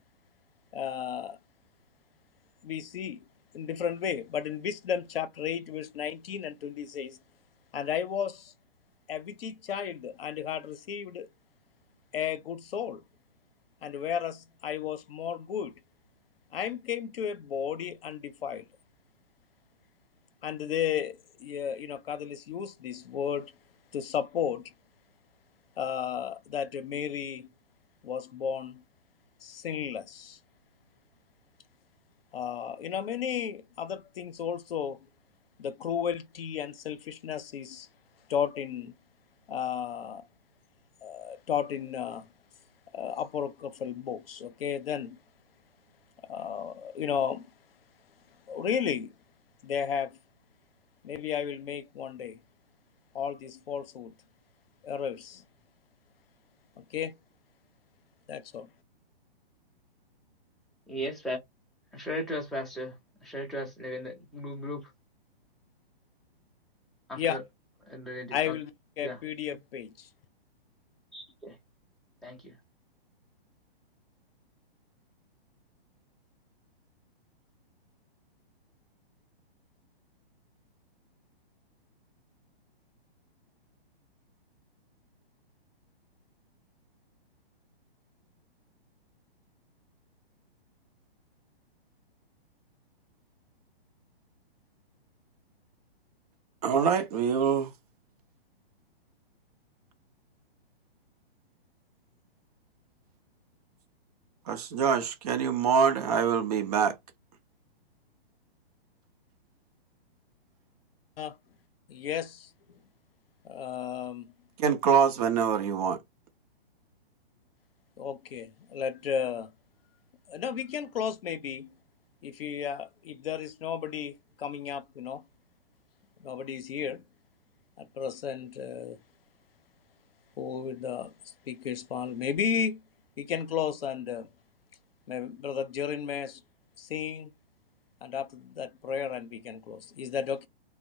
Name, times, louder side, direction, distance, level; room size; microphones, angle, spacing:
voice 1, 0.7-1.4 2.6-3.2 3.5-7.2 7.7-8.5 9.1-11.3 12.1-13.0 13.8-15.7 16.5-18.7 20.4-23.5 23.9-24.7 25.8-27.5 28.0-28.8 29.4-30.4 32.3-35.1 35.6-37.9 38.3-38.9 39.5-40.3 41.0-42.3 42.9-45.2 46.3-47.5 48.5-49.1 49.6-50.2 51.0-52.4 53.1-54.1 54.8-55.4 56.8-57.1 58.3-58.7 67.2-67.4 68.3-70.1 111.2-111.4 111.9-112.8 113.4-114.3 118.0-119.5 120.3-121.7 122.2-125.3 126.2-127.0 127.8-129.0 130.4-132.8 133.2-134.3 135.1-136.4 136.8-137.3 138.0-140.5, left 8 dB, 70° left, 0.6 m, -33 dB
voice 2, 60.9-61.4 61.9-62.9 63.2-64.8 67.1-67.4 67.9-68.5 69.0-69.2 71.1-71.5 72.2-72.5, equal, ahead, 0.6 m, -36 dB
voice 3, 96.6-97.7 104.5-107.0 114.6-116.0, right 7 dB, 40° right, 0.6 m, -25 dB
2.9 x 2.1 x 2.6 m
hypercardioid pair, 130°, 30 cm